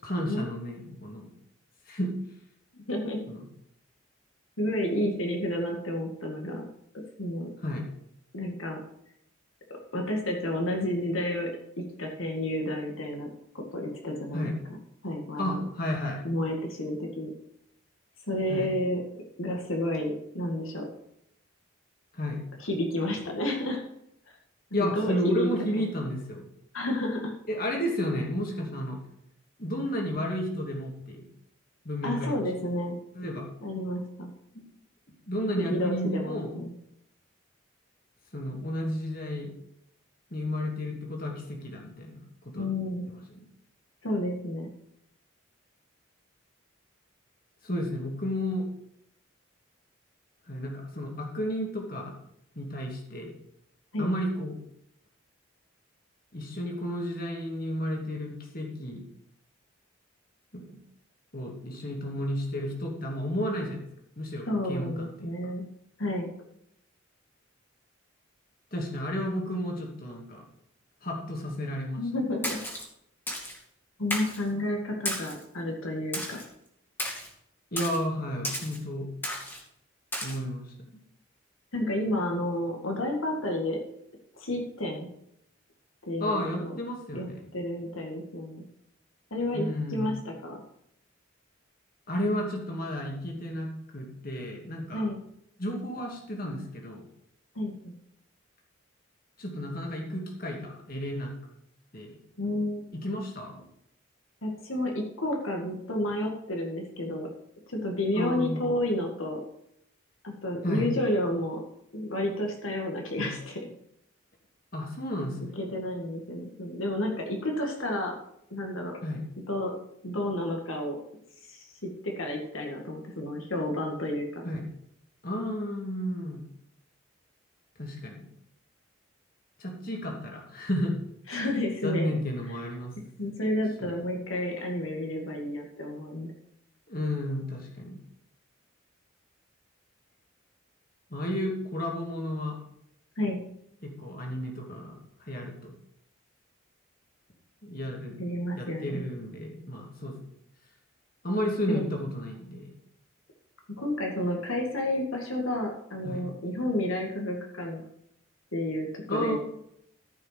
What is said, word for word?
感謝のね、もの。すごいいいセリフだなって思ったのが、その、はい、なんか私たちは同じ時代を生きた戦友だみたいなことを言ってたじゃないですか、はい、最後あ、はいはい、燃えて死ぬときにそれがすごい、なんでしょう、はい、響きましたね。いや、それ俺も響いたんですよ。え、あれですよね、もしかしたらあのどんなに悪い人でもっていう文脈がありました。あ、そうですね。例えば、ありました。どんなに悪い人でも、その同じ時代に生まれているってことは奇跡だみたいなことを言ってましたね。そうですね。そうですね、僕も、はい、なんかその悪人とかに対して、あんまりこう、はい、一緒にこの時代に生まれている奇跡を一緒に共にしている人ってあんま思わないじゃないですか。むしろ嫌悪感っていうか。ね、はい。確かにあれは僕もちょっとなんかハッとさせられました。この考え方があるというか。いやー、はい、本当思いました。なんか今あのお台場あたりで地点っていうのをやってますよね。やってるみたいですよね。あれは行きましたか？あれはちょっとまだ行けてなくて、なんか情報は知ってたんですけど、はい、ちょっとなかなか行く機会が得れなくて、うん、行きました？私も行こうかずっと迷ってるんですけど、ちょっと微妙に遠いのと、あと入場料も割としたような気がして、あ、そうなんですね。行けてないんですよね。でもなんか行くとしたら、なんだろう、はい、どう、どうなのかを知ってから行きたいなと思って、その評判というか。はい、ああ、確かに。チャッチーかったらそうですね。残念っていうのもあります。それだったらもう一回アニメ見ればいいやって思うんです。うん、確かに。ああいうコラボものは、はい、結構アニメとか流行るとやる、ね、やってるんで、まあそうです。あんまりそういうの行ったことないんで。今回その開催場所があの、はい、日本未来科学館っていうところで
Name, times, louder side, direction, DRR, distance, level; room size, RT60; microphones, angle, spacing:
voice 1, 0.0-1.3 1.9-2.1 3.3-3.4 7.6-7.9 14.3-14.5 15.4-16.2 18.5-18.7 22.1-22.4 24.7-26.5 27.5-29.0 29.6-31.3 31.8-32.5 33.1-33.5 34.5-34.6 35.3-36.5 38.3-39.5 40.3-42.2 42.4-42.7 43.3-43.5 47.6-48.7 50.5-52.2 52.6-53.3 54.0-54.6 56.3-59.1 60.5-60.8 61.3-63.9 64.2-65.5 68.7-70.4 71.0-72.0 77.7-79.1 80.2-80.7 86.2-87.4 89.5-90.1 92.1-93.7 93.9-95.1 95.6-97.0 99.4-101.3 101.9-102.2 102.9-103.6 108.1-108.7 110.6-110.9 113.2-113.3 114.7-115.6 119.0-119.2 124.4-124.7 125.2-126.4 127.8-128.3 129.6-131.0 131.8-132.9 133.8-134.0 136.9-138.0 141.1-142.6 143.8-145.0 145.3-145.7 147.6-148.2 148.5-150.1 151.2-152.7 156.0-156.2 159.1-159.4, equal, 45° left, 0 dB, 2.5 m, -32 dB
voice 2, 2.9-3.2 4.6-6.6 7.2-7.5 8.3-8.8 9.9-11.5 11.8-13.3 13.5-14.5 15.0-15.6 16.2-17.3 18.3-19.0 19.4-20.9 22.6-23.8 24.7-25.5 26.7-27.3 32.0-33.0 33.6-34.3 35.7-36.7 42.5-43.1 44.0-44.7 53.9-54.1 64.5-65.7 66.0-66.3 72.0-72.6 74.0-76.4 81.7-83.8 84.4-85.1 86.1-86.7 87.1-88.6 89.3-90.6 94.9-95.2 97.6-97.9 102.4-102.9 104.4-107.3 107.7-109.4 110.2-111.6 111.9-113.6 115.6-118.1 118.5-119.0 119.5-119.7 120.0-121.0 121.5-124.4 131.3-132.1 133.2-136.3 143.2-143.4 148.2-149.0 151.7-152.0 153.7-157.8 158.5-159.4, left 1 dB, 80° left, 1 dB, 2.0 m, -31 dB
Splash splatter, 72.4-72.8 73.3-73.6 74.1-74.4 75.1-75.4 76.1-76.5 77.0-77.3 77.8-78.0 78.4-78.8 79.2-79.6 80.1-80.4, equal, 10° left, 2.1 m, -33 dB
14.0 x 5.9 x 5.8 m, 0.75 s
head